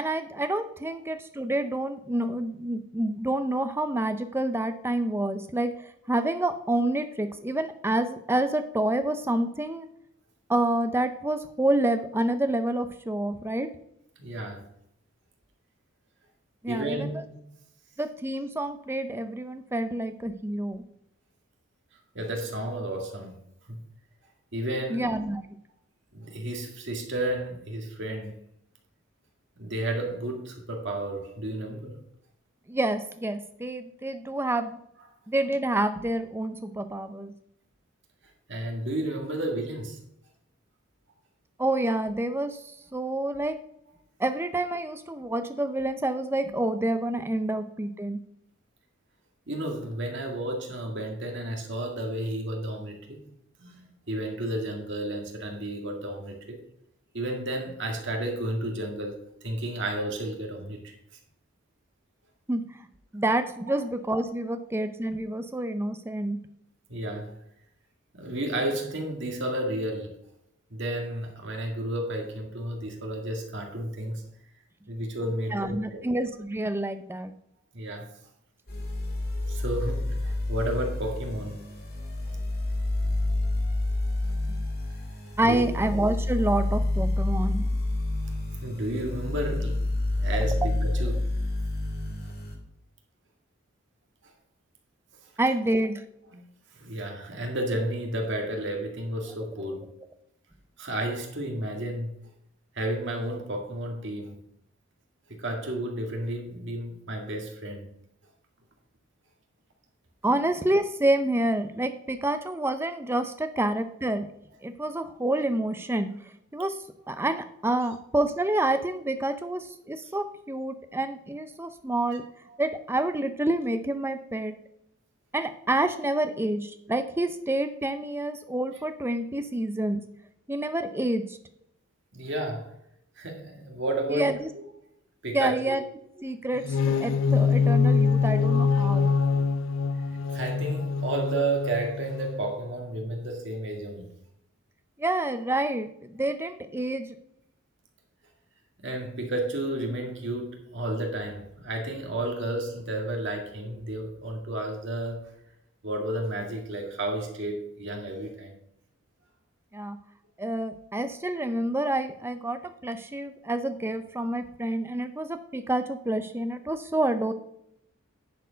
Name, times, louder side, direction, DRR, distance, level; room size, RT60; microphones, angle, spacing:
voice 1, 0.0-9.9 10.5-13.7 16.6-17.1 18.0-20.8 24.9-25.4 32.7-34.8 35.3-37.3 41.6-43.6 44.2-48.2 62.5-62.9 63.1-66.4 75.5-77.3 84.5-84.6 85.4-87.7 90.4-90.5 95.4-96.0 110.2-114.3 114.6-116.1 116.5-116.8 117.1-122.2 122.6-124.6 125.3-130.0 130.5-131.4 134.1-134.5 135.3-135.8 136.2-139.1 145.0-147.1 159.7-160.0 160.4-167.3, right 1 dB, 10° right, 9 dB, 0.5 m, -28 dB
voice 2, 14.2-14.6 16.7-17.4 22.1-23.3 23.7-23.8 24.5-25.1 26.1-28.4 29.6-32.0 38.5-40.0 49.5-53.2 53.6-56.6 57.1-60.9 63.7-63.8 66.9-67.4 68.1-70.2 70.7-74.2 74.9-76.0 77.7-78.1 79.5-81.6 82.3-82.4 84.2-84.3 85.4-85.6 88.6-91.3 94.2-94.3 96.3-96.4 96.7-99.9 100.8-102.2 102.7-104.4 105.3-107.9 132.1-132.7 133.2-134.3 134.5-134.6 135.2-135.8 140.3-144.1 148.8-155.3 155.8-158.5, right 1 dB, 55° right, 2 dB, 1.8 m, -32 dB
sound 1, 78.7-92.6, left 2 dB, 45° left, 2.2 m, -29 dB
sound 2, 136.5-142.5, left 5 dB, 70° left, 0.4 m, -24 dB
10.0 x 4.6 x 5.1 m, 0.74 s
head